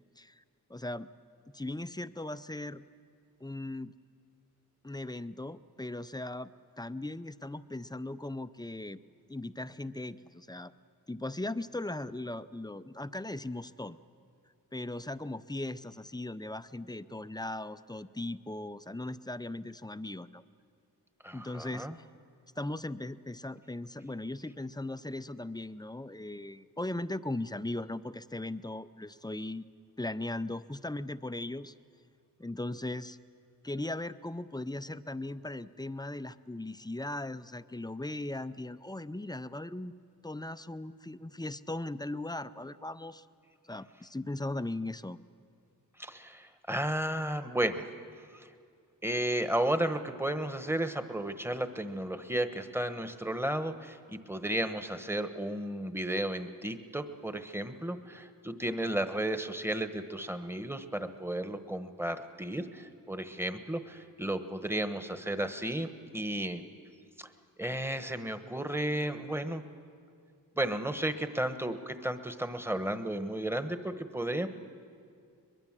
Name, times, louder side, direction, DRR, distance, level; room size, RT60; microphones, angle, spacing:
voice 1, 0.7-1.1 1.5-2.8 3.4-3.9 4.8-6.5 6.8-9.0 9.3-10.7 11.1-14.0 14.7-20.4 21.3-21.9 22.6-29.7 30.0-31.7 32.4-33.2 33.6-43.3 43.7-45.2, left 2 dB, 10° left, 13 dB, 0.5 m, -38 dB
voice 2, 21.2-21.9 46.0-47.8 48.3-48.5 49.0-66.6 67.2-67.3 67.6-69.6 70.6-74.5, right 1 dB, 5° right, 9 dB, 1.2 m, -33 dB
23.0 x 21.5 x 7.5 m, 2.3 s
wide cardioid pair, 55°, 37 cm